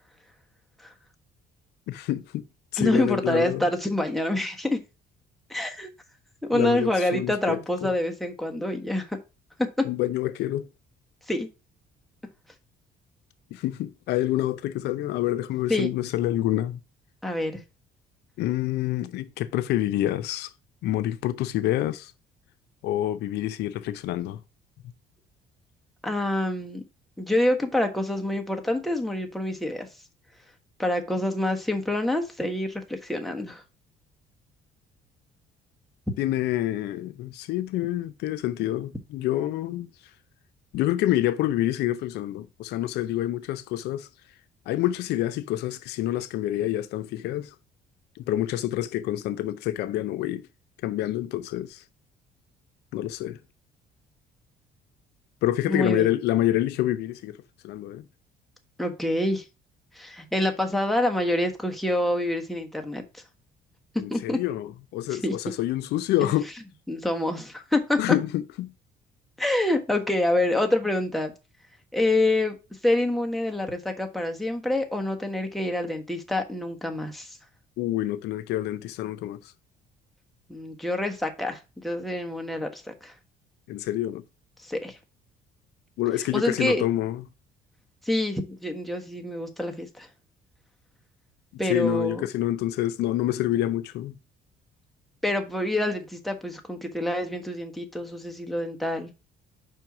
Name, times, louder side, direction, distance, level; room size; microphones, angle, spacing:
voice 1, 1.9-2.4 2.7-3.7 6.5-7.9 9.8-10.7 13.5-16.8 18.4-20.5 20.8-22.1 22.8-24.4 36.2-39.9 40.7-44.1 44.7-47.5 48.2-50.5 50.8-51.8 52.9-53.4 55.4-57.4 57.6-58.1 64.0-66.5 68.0-68.7 77.8-79.5 83.7-84.2 86.0-87.2 91.6-94.1, left 14 dB, 80° left, 0.6 m, -27 dB
voice 2, 2.8-4.8 5.5-5.9 6.4-9.2 11.3-11.5 15.7-15.9 17.2-17.6 26.0-26.8 27.2-29.9 30.8-33.6 55.7-56.1 58.8-59.4 59.9-63.2 64.1-64.4 65.1-65.3 66.9-68.2 69.4-71.3 71.9-72.6 72.8-77.4 80.5-83.1 84.6-85.0 86.3-86.8 88.0-90.1 91.6-92.2 95.2-99.1, left 1 dB, ahead, 1.3 m, -26 dB
5.4 x 4.6 x 5.9 m
cardioid pair, 110°, 17 cm